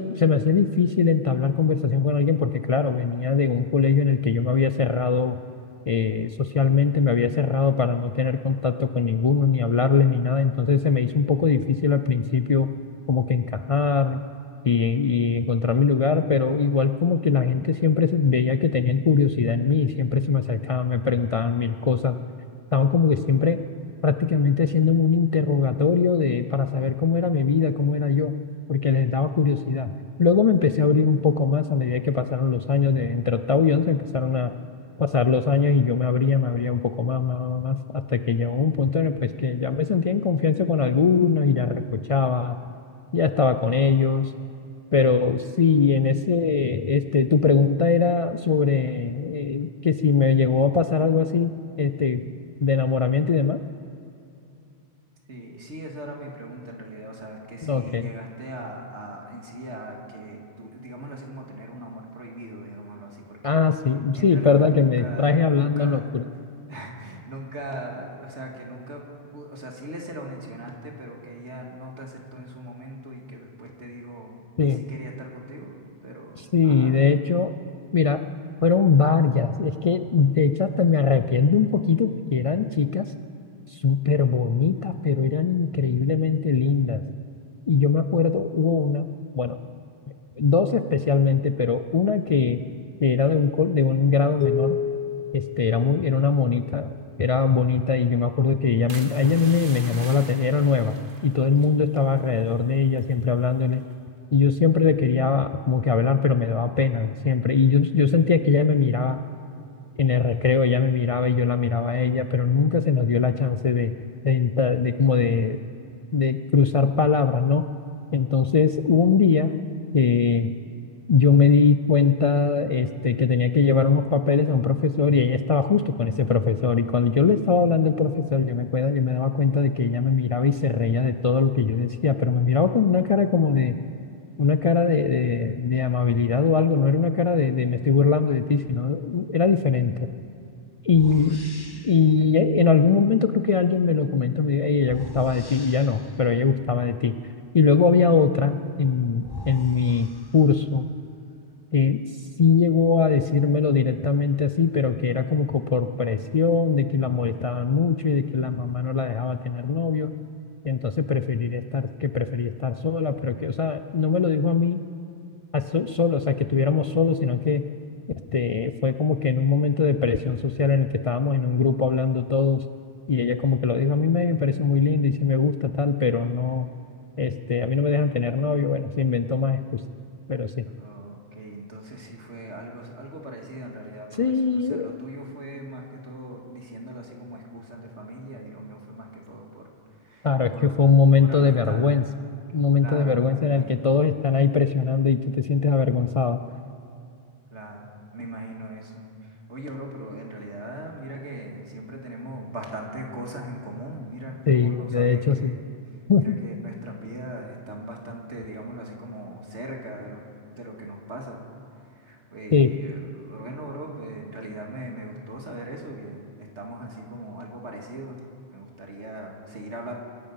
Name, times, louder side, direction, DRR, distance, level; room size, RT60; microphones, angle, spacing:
voice 1, 0.0-5.4 5.9-12.7 13.1-14.2 14.6-22.2 22.7-23.6 24.0-28.3 28.7-29.9 30.2-34.5 35.0-42.6 43.1-44.3 44.9-51.5 51.8-52.2 52.6-53.6 57.6-58.1 63.4-66.2 74.6-74.8 76.5-77.5 77.9-78.2 78.6-83.0 83.7-87.0 87.7-89.1 89.4-89.6 90.4-92.6 93.0-94.8 95.3-96.9 97.2-101.0 101.2-103.8 104.3-109.2 110.0-113.9 114.2-115.6 116.1-117.6 118.1-119.5 119.9-120.5 121.1-133.7 134.4-139.9 140.8-141.4 141.8-147.1 147.5-150.9 151.7-152.0 152.4-160.1 160.6-164.8 165.5-167.6 168.3-172.6 173.1-176.7 177.2-179.8 180.3-180.7 184.2-184.9 190.2-190.5 190.8-192.0 192.5-196.4 204.5-205.5 206.1-206.4 212.5-212.7, left 5 dB, 55° left, 9 dB, 0.3 m, -21 dB
voice 2, 55.3-63.6 64.1-66.2 66.7-69.1 69.3-77.1 141.1-141.4 142.2-142.3 180.8-189.6 190.0-192.0 192.8-193.8 197.5-197.9 198.1-205.6 206.2-211.4 211.7-218.2 218.5-219.9, right 1 dB, 80° right, 1 dB, 2.4 m, -39 dB
sound 1, 94.4-97.0, left 8 dB, 80° left, 0.9 m, -30 dB
sound 2, 98.9-102.6 102.9-103.3 103.7-104.0, right 3 dB, 50° right, 1.4 m, -43 dB
sound 3, 139.9-140.1 140.9-142.1 144.8-146.4 148.7-148.8 149.2-150.8, left 2 dB, 25° left, 0.7 m, -41 dB
24.5 x 10.5 x 5.6 m, 2.7 s
omnidirectional pair, 1.2 m